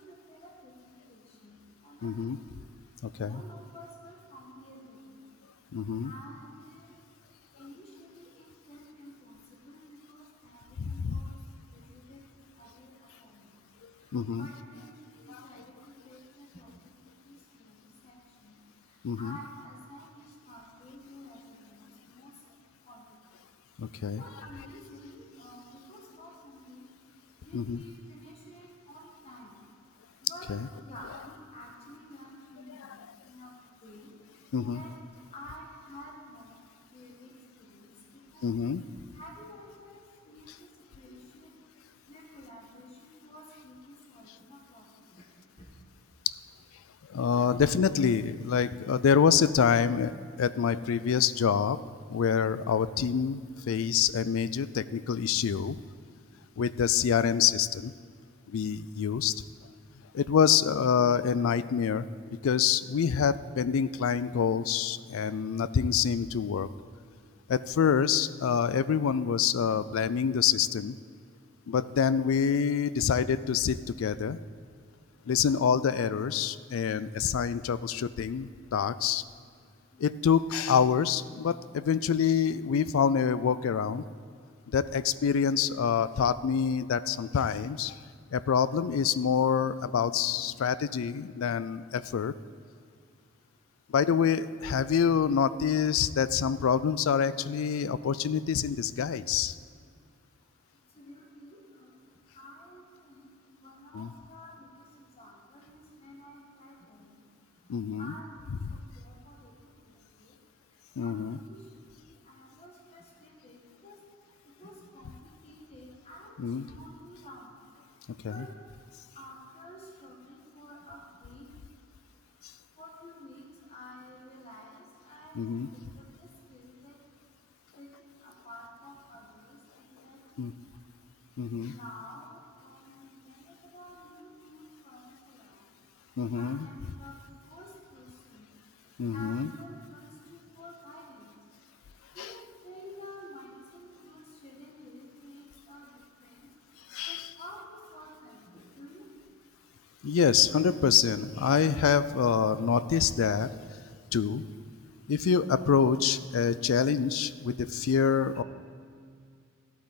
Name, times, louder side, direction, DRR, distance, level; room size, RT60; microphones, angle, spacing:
voice 1, 0.1-1.6 1.8-2.6 3.2-5.2 6.0-6.9 7.6-9.4 9.6-11.4 11.7-12.2 12.6-12.9 13.2-13.4 14.3-16.7 17.0-17.8 18.0-18.5 19.2-22.3 22.9-23.0 24.1-26.8 27.4-29.6 30.3-30.5 30.8-33.5 33.8-34.1 34.6-34.9 35.3-36.6 36.9-37.9 38.3-38.4 39.1-40.0 40.2-40.7 41.0-41.6 42.1-45.2 60.3-60.4 75.2-75.5 79.3-79.5 79.9-80.0 84.8-85.0 90.2-90.4 94.4-94.5 101.0-102.1 102.3-104.7 105.2-107.2 108.0-109.7 110.2-110.3 111.0-114.0 114.6-117.5 118.3-118.5 119.1-121.5 122.8-123.4 123.7-124.8 125.1-127.0 127.8-127.9 128.2-130.5 131.7-135.6 136.3-137.2 137.5-138.4 139.1-141.3 142.1-145.9 146.2-146.5 147.0-149.1 155.6-155.7 158.3-158.4, left 1 dB, 30° left, -1 dB, 1.4 m, -50 dB
voice 2, 2.0-2.4 3.0-3.4 5.7-6.1 10.8-11.2 14.1-14.5 19.0-19.4 23.8-24.2 27.5-27.8 30.5-30.6 34.5-34.8 38.4-38.8 47.1-50.1 50.4-51.8 52.1-53.4 53.7-55.8 56.6-57.9 58.5-59.3 60.1-66.7 67.5-70.9 71.7-74.4 75.3-79.2 80.0-84.0 84.7-88.0 88.3-92.3 93.9-99.5 103.9-104.1 107.7-108.1 111.0-111.4 116.4-116.6 118.2-118.3 125.4-125.7 130.4-130.5 131.4-131.7 136.2-136.7 139.0-139.5 142.2-142.3 146.9-147.3 150.0-153.5 154.1-154.4 155.1-158.4, left 7 dB, 70° left, 16 dB, 0.4 m, -26 dB
14.5 x 8.4 x 4.0 m, 2.2 s
head